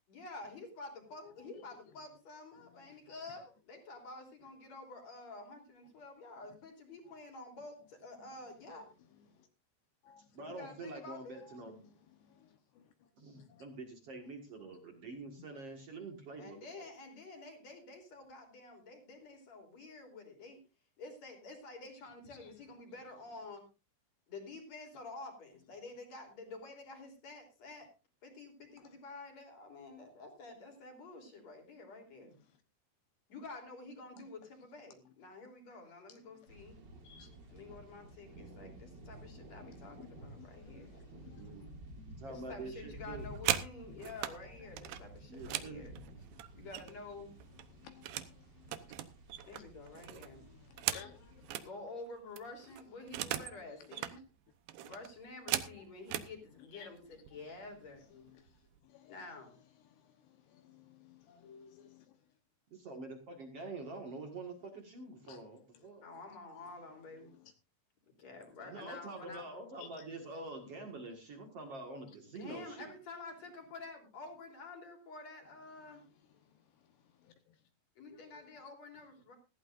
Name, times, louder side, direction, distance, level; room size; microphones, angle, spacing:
voice 1, 0.1-8.9 10.4-11.4 16.4-20.6 21.0-23.6 24.3-27.9 28.2-32.4 33.3-36.8 37.5-41.0 42.3-46.0 46.5-47.3 49.5-50.5 51.6-54.2 54.8-58.0 59.0-59.6 66.0-67.3 68.2-69.6 72.4-76.0 78.0-79.4, left 3 dB, 35° left, 4.2 m, -49 dB
voice 2, 1.2-2.0 2.6-3.0 3.3-3.5 7.1-7.2 8.2-8.4 8.7-9.5 10.0-10.4 10.7-10.8 11.4-13.7 22.3-22.5 28.8-29.0 32.4-32.6 36.1-36.8 37.0-37.5 39.6-41.7 44.6-44.7 45.3-45.9 46.3-46.4 47.6-48.9 49.5-51.7 53.1-53.3 53.8-54.1 55.5-55.8 56.6-57.5 58.1-62.3 65.2-65.4 65.7-66.2 66.5-66.7 67.2-67.5 69.3-69.5 69.8-70.1 70.3-70.4 75.7-77.6 78.1-78.7, left 9 dB, 70° left, 2.9 m, -60 dB
voice 3, 10.2-11.8 13.2-16.9 41.3-43.3 45.3-45.9 62.7-66.0 68.7-72.9, right 3 dB, 60° right, 1.5 m, -46 dB
sound 1, 36.5-51.5, right 1 dB, 40° right, 1.5 m, -53 dB
sound 2, 43.1-44.4 44.8-47.1 47.4-48.3 48.7-51.7 52.1-52.2 52.4-53.6 53.8-54.2 54.7-56.3 57.1-57.3 57.7-58.0 58.3-58.8, right 13 dB, 90° right, 2.1 m, -39 dB
17.5 x 15.0 x 2.6 m
omnidirectional pair, 5.6 m